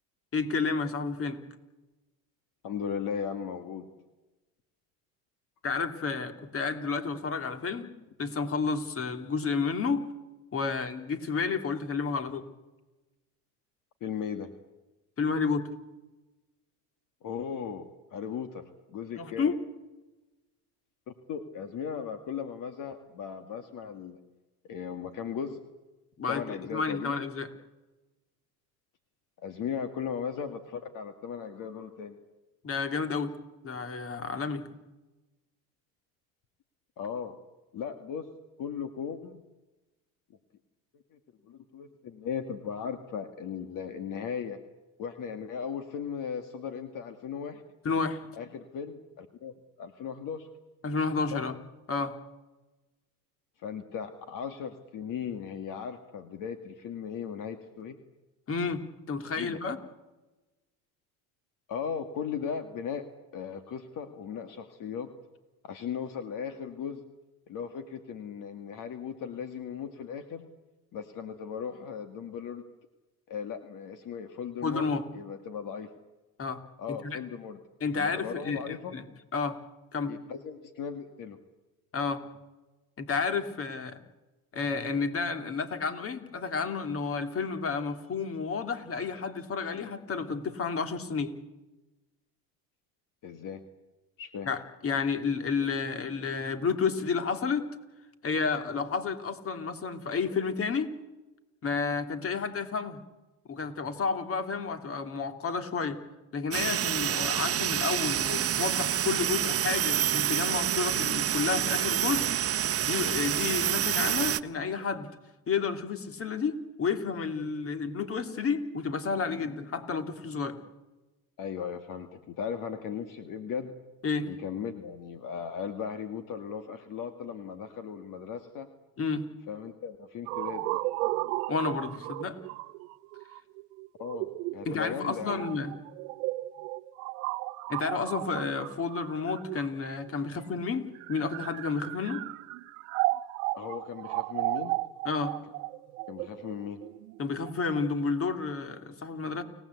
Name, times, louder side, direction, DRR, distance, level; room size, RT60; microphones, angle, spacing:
voice 1, 0.3-1.4 5.6-7.9 8.2-10.1 10.5-12.5 15.2-15.7 19.2-19.6 26.2-27.5 32.6-33.3 33.6-34.7 47.8-48.3 50.8-51.6 51.9-52.1 58.5-59.8 74.6-75.0 76.4-76.6 76.9-77.2 77.8-79.1 79.3-79.6 79.9-80.2 81.9-82.2 83.0-84.0 84.5-91.3 94.5-97.7 98.2-100.9 101.6-103.0 103.5-106.0 106.3-112.3 112.8-115.1 115.5-120.6 124.0-124.3 129.0-129.3 131.5-132.4 134.6-135.7 137.7-142.2 145.0-145.4 147.2-149.4, left 5 dB, 35° left, 8 dB, 3.0 m, -31 dB
voice 2, 2.6-3.9 14.0-14.5 17.2-19.5 21.1-24.2 24.7-25.6 26.3-27.2 29.4-32.2 37.0-37.4 37.7-38.3 38.6-39.4 41.1-41.2 41.4-44.6 45.0-47.6 48.4-50.5 51.3-51.5 53.6-58.0 59.4-59.6 61.7-63.1 63.3-65.1 65.6-67.0 67.5-70.5 70.9-72.6 73.3-75.9 76.8-77.6 77.9-78.9 80.1-81.4 93.2-93.6 94.2-94.5 121.4-123.7 124.2-128.7 129.5-130.8 134.0-135.6 143.5-144.8 146.1-146.8, left 7 dB, 50° left, 8 dB, 2.1 m, -37 dB
sound 1, 106.5-114.4, right 10 dB, 35° right, 1.2 m, -28 dB
sound 2, 130.3-140.1 140.9-147.8, right 21 dB, 80° right, 0.9 m, -34 dB
29.5 x 18.5 x 8.4 m, 1.1 s
supercardioid pair, 105°, 41 cm